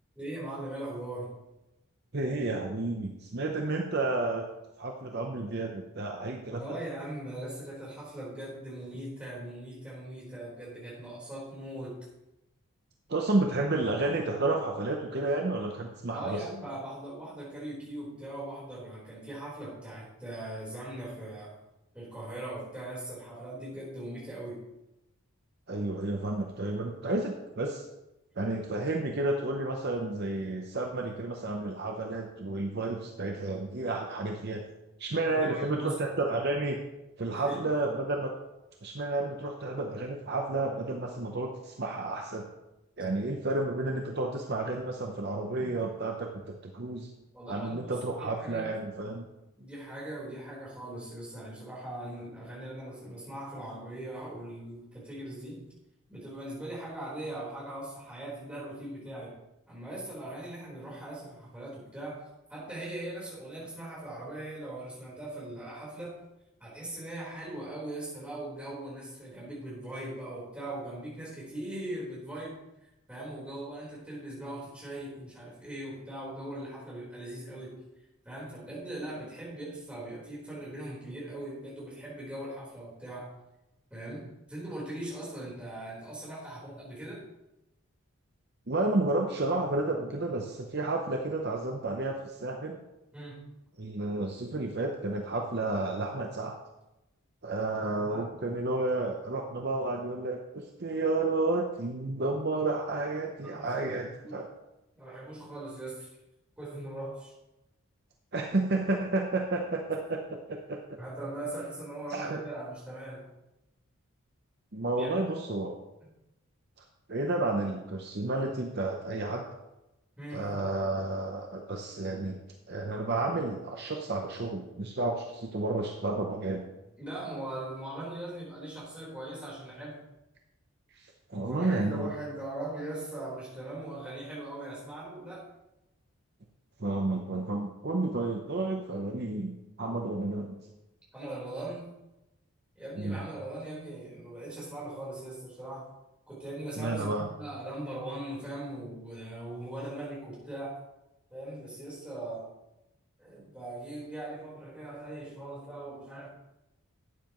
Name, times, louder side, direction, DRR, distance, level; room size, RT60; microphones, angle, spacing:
voice 1, 0.1-1.3 6.6-12.0 16.1-21.5 21.9-24.6 35.3-35.9 37.3-37.7 45.6-45.7 47.3-48.7 49.6-55.6 56.1-59.4 59.7-62.2 62.5-66.2 66.6-72.6 73.1-77.8 78.2-83.3 83.9-87.2 93.1-93.4 97.8-98.3 103.4-104.4 105.0-106.1 106.6-107.3 111.0-113.3 115.0-115.3 116.0-116.1 120.2-120.5 127.0-130.0 131.3-135.4 141.1-141.9 142.8-145.9 146.3-150.8 151.3-152.5 153.2-156.3, right 1 dB, 5° right, -7 dB, 4.1 m, -40 dB
voice 2, 2.1-4.5 4.8-6.6 13.1-16.4 25.7-27.8 28.4-34.6 35.0-36.8 37.2-38.3 38.8-42.5 43.0-47.1 47.5-49.3 88.7-92.8 93.8-96.6 97.4-104.5 108.3-111.0 112.1-112.4 114.7-115.8 117.1-119.4 120.3-122.4 122.7-126.6 131.0-132.1 136.8-140.5 143.0-143.2 146.8-147.3, right 2 dB, 50° right, 2 dB, 0.8 m, -31 dB
12.0 x 9.1 x 3.1 m, 0.93 s
head